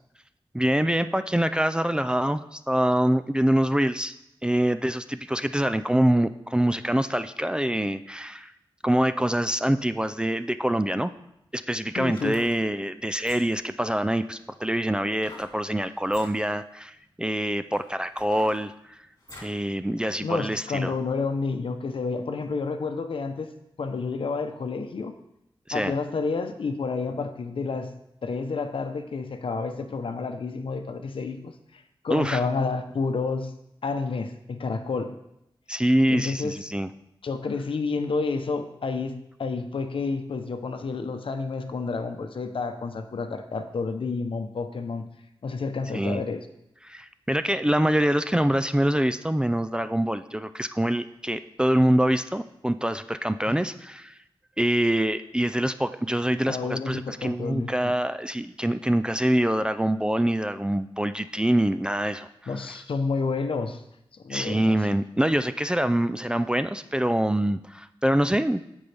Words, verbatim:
Bien, bien, pa' aquí en la casa, relajado. Estaba um, viendo unos reels eh, de esos típicos que te salen como mu- con música nostálgica, de, como de cosas antiguas de, de Colombia, ¿no? Específicamente Ujú. de, de series que pasaban ahí, pues por televisión abierta, por Señal Colombia, eh, por Caracol, eh, y así por No, el eso es cuando estilo. uno era un niño que se veía. Por ejemplo, yo recuerdo que antes, cuando yo llegaba del colegio, Sí, hacía las tareas y por ahí a partir de las tres de la tarde que se acababa este programa larguísimo de padres e hijos, uf, comenzaban a dar puros animes en Caracol. sí, sí, sí, sí, Entonces, sí. yo crecí viendo eso. Ahí, ahí fue que pues, yo conocí los animes con Dragon Ball Z, con Sakura Card Captor, Digimon, Pokémon. No sé si alcanzaste a ver Sí. eso. Mira que la mayoría de los que nombras sí me los he visto, menos Dragon Ball. Yo creo que es como el que todo el mundo ha visto, junto a Supercampeones. Eh, y es de los po- yo soy de las pocas Saúl en personas que Supercampeones, sí. nunca, sí, que, que nunca se vio Dragon Ball, ni Dragon Ball G T, ni nada de eso. No, son muy buenos, son muy Sí, buenos. men. No, yo sé que serán, serán buenos, pero, mm, pero no sé.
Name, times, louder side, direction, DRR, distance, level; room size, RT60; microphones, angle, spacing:
voice 1, 0.5-4.1 4.4-8.5 8.8-11.1 11.5-18.7 19.4-20.9 25.7-25.9 32.1-32.4 35.7-36.9 45.9-46.2 46.8-54.2 54.6-62.5 64.3-68.6, right 1 dB, 10° right, 11 dB, 0.3 m, -25 dB
voice 2, 12.0-12.4 20.2-23.5 23.8-25.1 25.7-27.9 28.2-33.5 33.8-35.1 36.1-36.5 37.2-45.1 45.4-46.5 56.5-57.9 62.5-63.8 64.2-64.8, left 4 dB, 70° left, 7 dB, 0.9 m, -30 dB
sound 1, 12.0-12.6 13.1-13.7 15.2-15.5 16.0-16.3 17.1-17.2 17.7-19.6 20.0-20.1, left 1 dB, 40° left, 2.7 m, -46 dB
16.0 x 5.4 x 3.4 m, 0.82 s
wide cardioid pair, 90°, 9 cm